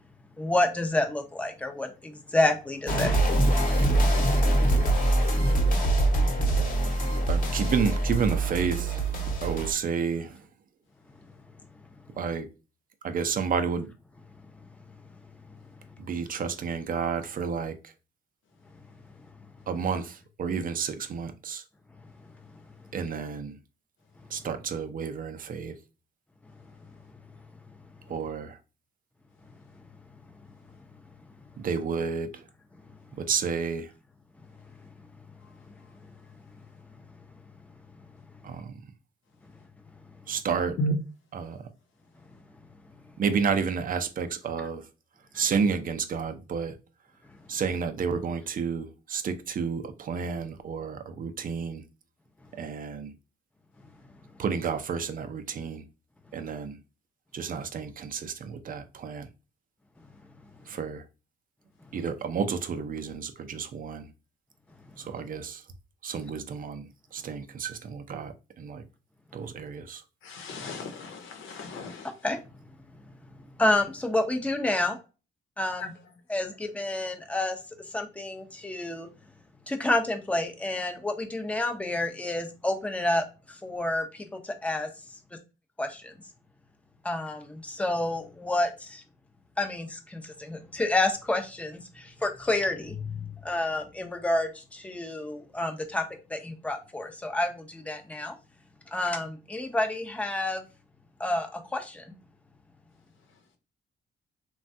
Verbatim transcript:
What does that look like, or what exactly does that mean? Uh, keeping keeping the faith, I would say, like, I guess somebody would be trusting in God for like a month or even six months and then start to waver in faith, or they would, let's say, um, start uh, maybe not even the aspects of sinning against God, but saying that they were going to stick to a plan or a routine and putting God first in that routine, and then just not staying consistent with that plan for either a multitude of reasons or just one. So I guess some wisdom on staying consistent with God in like those areas. Okay. Um, so what we do now um, has given us something to to contemplate, and what we do now, Bear, is open it up for people to ask specific questions. Um, so what, I mean, consistent to ask questions for clarity um, in regards to um, the topic that you brought forth. So I will do that now. Um, anybody have uh, a question?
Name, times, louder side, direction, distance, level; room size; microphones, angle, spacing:
voice 1, 0.4-3.4 72.2-72.4 73.6-75.0 75.6-75.9 76.3-77.6 77.9-79.1 79.7-84.9 85.8-86.1 87.0-89.0 89.6-96.0 96.3-98.4 98.9-100.6 101.2-102.1, left 2 dB, 5° left, 0.6 m, -29 dB
sound 1, 2.9-9.7, right 1 dB, 45° left, 1.0 m, -24 dB
voice 2, 5.0-5.6 7.3-10.4 12.2-12.5 13.0-13.9 16.1-17.8 19.7-21.6 22.9-23.5 24.3-25.7 28.1-28.6 31.6-32.4 33.2-33.9 38.4-38.7 40.3-40.8 41.3-41.7 43.2-44.8 45.3-46.7 47.5-51.8 52.6-53.1 54.4-55.8 56.3-56.8 57.3-59.3 60.7-61.0 61.9-64.1 65.0-65.6 66.0-68.8 69.3-70.0, right 6 dB, 45° right, 0.5 m, -31 dB
voice 3, 70.3-72.0, equal, 80° left, 0.9 m, -33 dB
3.2 x 2.3 x 2.6 m
cardioid pair, 90°, 20 cm